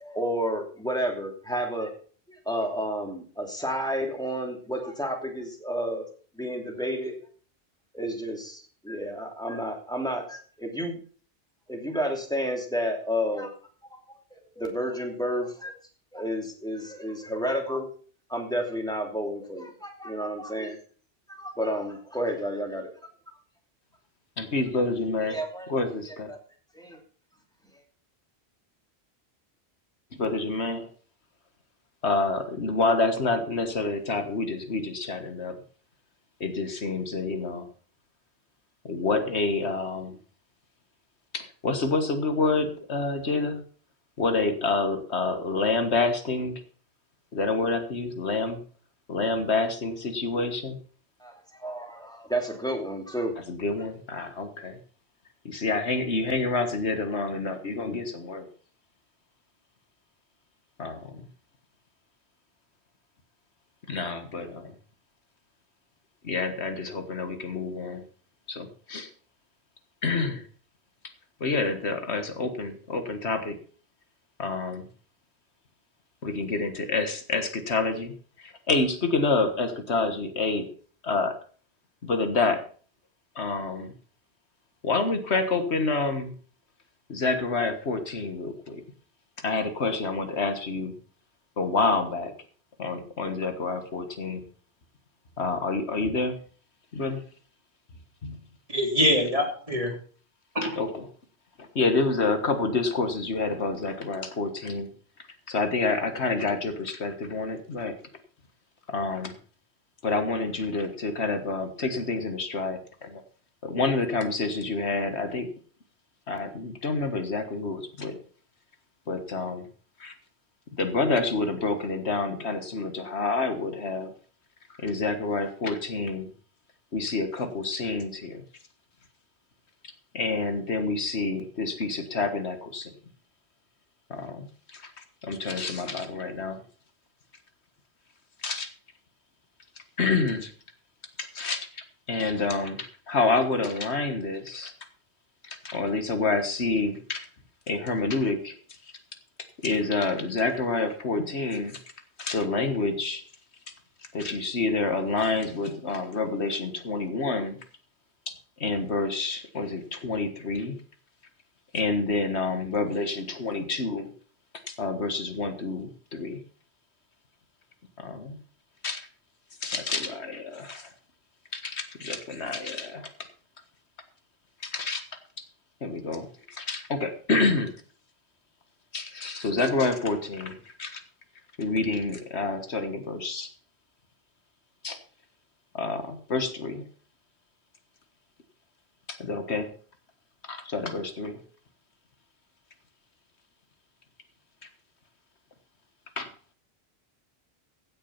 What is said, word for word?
or whatever. Have a a, um, a side on what the topic is uh, being debated. It's just yeah. I, I'm not. I'm not. If you if you got a stance that uh, the virgin birth is is is heretical, I'm definitely not voting for you. You know what I'm saying? But um, go ahead, guys. I got it. And peace, brother Jamari. Go ahead, sister. Brother Jermaine. Uh, while that's not necessarily the topic, we just we just chatted up. It just seems that, you know, what a um, what's the what's a good word, uh, Jada? What a uh, uh, lambasting, is that a word I have to use? Lamb lambasting situation. That's a good one too. That's a good one. Ah, okay. You see, I hang you hang around together long enough, you're gonna get some words. Um, no, but um, yeah, I, I just hoping that we can move on. So, but yeah, the, uh, it's an open open topic. Um, we can get into es- eschatology. Hey, speaking of eschatology, hey, uh, brother Dot, um, why don't we crack open um, Zechariah fourteen real quick? I had a question I wanted to ask you a while back on, on Zechariah fourteen. Uh, are you are you there, brother? Yeah, yeah, here. Okay. Yeah, there was a couple of discourses you had about Zechariah fourteen. So I think I, I kind of got your perspective on it, right? Um, but I wanted you to, to kind of uh, take some things in the stride. One of the conversations you had, I think, I don't remember exactly who it was with, but um, the brother actually would have broken it down kind of similar to how I would have. In Zechariah fourteen, we see a couple scenes here. And then we see this Feast of Tabernacles scene. Um, I'm turning to my Bible right now. And um, how I would align this, or at least where I see a hermeneutic, is uh, Zechariah fourteen, the language that you see there aligns with uh, Revelation twenty-one and verse, what is it, twenty-three, and then um, Revelation twenty-two, uh, verses one through three. Um, Zechariah, Zephaniah. Here we go. Okay. So Zechariah fourteen, we're reading uh, starting in verse uh, verse three. Is that okay? Start at verse three.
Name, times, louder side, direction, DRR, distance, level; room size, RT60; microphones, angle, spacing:
voice 1, 0.0-1.9 2.5-6.1 6.4-7.2 7.9-11.0 11.7-13.5 14.3-15.8 16.1-17.9 18.3-20.8 21.4-22.9 25.3-25.7 26.3-26.4 26.7-27.0 51.2-51.3 51.6-53.3, equal, 5° left, 2 dB, 2.9 m, -31 dB
voice 2, 24.4-25.4 25.7-26.3 30.2-30.9 32.0-35.6 36.4-37.7 38.9-40.2 41.3-43.6 44.2-46.6 47.3-48.6 49.1-50.8 53.5-54.8 55.5-58.5 60.8-61.3 63.9-64.7 66.2-68.0 68.5-69.1 70.0-70.4 71.4-73.6 74.4-74.9 76.2-80.7 81.0-81.4 82.0-82.6 83.4-83.9 84.8-86.3 87.1-88.8 89.4-90.9 91.6-92.3 92.8-94.4 95.4-96.4 96.9-97.2 98.2-98.4 100.8-101.1 101.6-104.9 105.5-108.0 108.9-109.4 110.0-113.2 113.6-115.5 116.3-118.2 119.1-119.6 120.0-120.1 120.8-124.1 124.8-126.3 126.9-128.4 130.1-132.9 134.1-134.5 134.7-136.6 138.4-138.7 140.0-140.5 141.2-141.6 142.1-144.7 145.4-147.2 147.7-148.6 149.6-151.8 152.2-153.2 154.1-157.6 158.6-160.8 161.7-164.1 164.7-166.4 168.0-168.4 168.8-169.0 169.6-170.9 171.5-173.1 174.6-175.0 175.8-177.7 178.9-181.0 181.6-183.5 184.8-185.0 185.7-186.8 189.1-189.7 190.5-191.4 196.2-196.3, left 3 dB, 80° left, 8 dB, 1.8 m, -28 dB
voice 3, 98.7-99.9 100.6-100.8, equal, 30° right, 0 dB, 3.6 m, -24 dB
16.0 x 6.6 x 5.7 m, 0.43 s
omnidirectional pair, 1.1 m